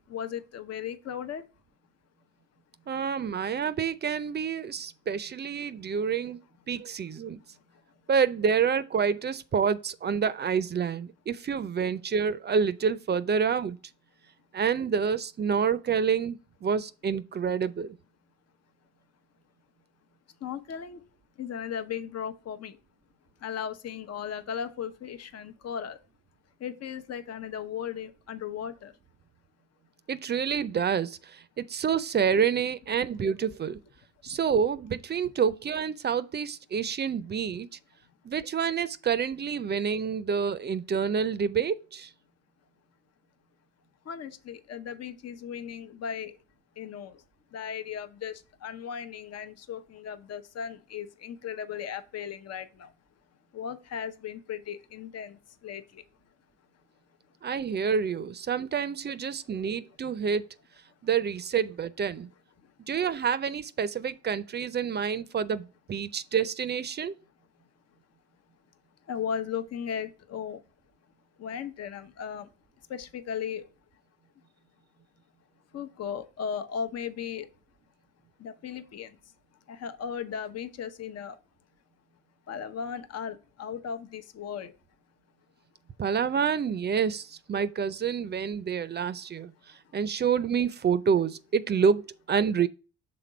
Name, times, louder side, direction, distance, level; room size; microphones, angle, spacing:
voice 1, 0.0-1.4 20.4-21.0 21.4-22.8 23.4-26.0 26.6-28.9 44.1-46.3 46.8-47.2 47.5-52.9 53.5-56.0 69.1-70.6 71.4-72.5 72.9-73.6 75.7-77.5 78.4-79.2 79.7-81.4 82.5-84.7, left 8 dB, 55° left, 0.8 m, -36 dB
voice 2, 2.9-6.4 6.7-7.4 8.1-13.8 14.5-18.0 30.1-33.8 34.2-37.7 38.2-42.1 57.4-60.4 61.0-62.3 62.9-67.1 86.0-89.5 89.9-92.7, right 6 dB, 35° right, 0.5 m, -28 dB
6.0 x 3.8 x 5.0 m
cardioid pair, 90°, 30 cm